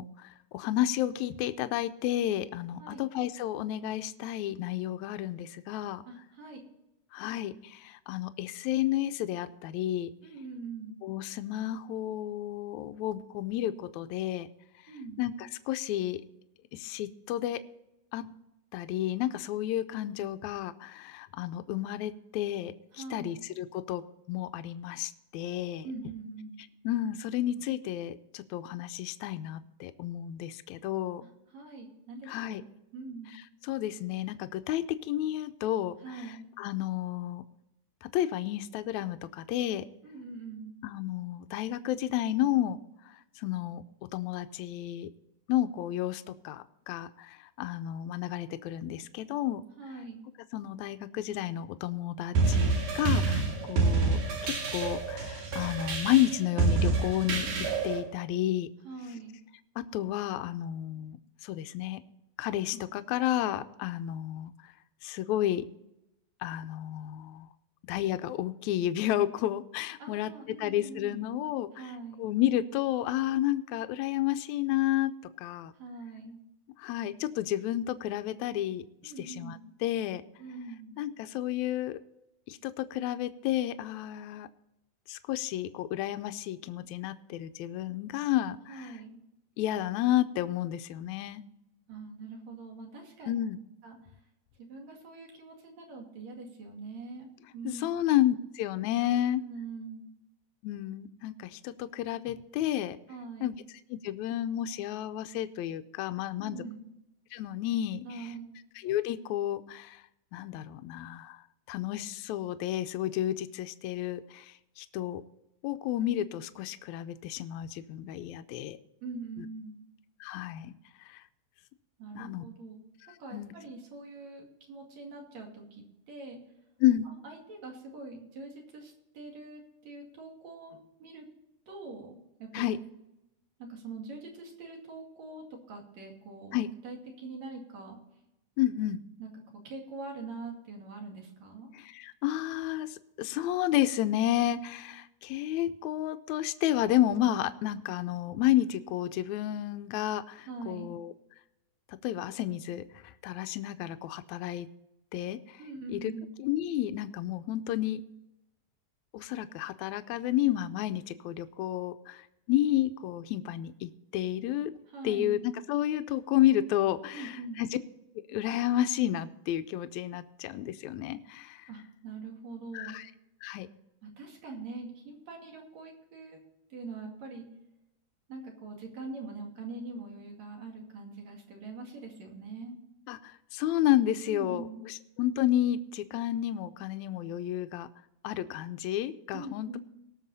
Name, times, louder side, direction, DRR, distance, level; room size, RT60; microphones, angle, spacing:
voice 1, 0.0-6.0 7.1-10.1 11.0-14.5 15.2-16.2 16.7-17.6 18.1-18.3 18.7-25.9 26.8-31.2 32.3-32.6 33.3-37.4 38.0-39.8 40.8-42.8 43.1-43.8 44.1-45.1 45.5-49.6 50.5-58.7 59.8-62.0 62.4-64.7 65.0-65.7 66.4-67.5 67.9-71.9 72.2-75.1 75.4-75.7 76.8-80.2 81.0-82.0 82.5-84.5 85.1-89.0 89.6-91.4 93.3-93.6 97.6-99.4 100.6-103.0 103.4-103.6 103.9-106.6 107.3-108.3 108.8-110.0 110.3-111.4 111.7-115.2 115.6-118.8 119.4-119.5 120.2-120.7 121.1-121.2 122.2-122.5 123.0-123.5 126.8-127.1 132.5-132.8 136.5-136.7 138.6-139.0 141.7-151.1 151.9-154.7 155.1-155.6 155.9-156.1 156.4-158.0 159.1-164.7 165.0-167.7 168.3-171.7 172.7-173.1 173.4-173.7 183.1-187.9 188.2-189.8, left 13 dB, 80° left, 9 dB, 1.8 m, -31 dB
voice 2, 6.1-6.7 10.2-11.0 14.9-15.2 22.9-23.4 25.8-26.6 31.5-32.7 32.9-33.3 36.0-36.5 40.0-40.7 49.8-50.3 58.8-59.4 70.0-71.3 71.8-72.3 75.8-76.4 79.0-79.7 80.4-80.9 88.7-89.2 91.9-93.4 93.8-94.0 94.6-97.9 99.2-100.1 103.1-103.5 106.3-106.8 108.0-108.5 119.0-119.8 122.0-122.8 123.2-126.4 127.2-131.2 131.7-132.7 133.6-138.0 139.2-141.7 150.5-150.9 155.6-156.3 164.9-165.4 167.1-167.6 171.7-173.0 174.0-176.4 176.7-177.5 178.3-182.8 184.2-184.9 189.3-189.8, right 3 dB, 60° right, 1 dB, 3.4 m, -43 dB
sound 1, 52.4-58.0, right 4 dB, 75° right, 3.6 m, -28 dB
19.0 x 6.7 x 4.1 m, 0.89 s
omnidirectional pair, 3.6 m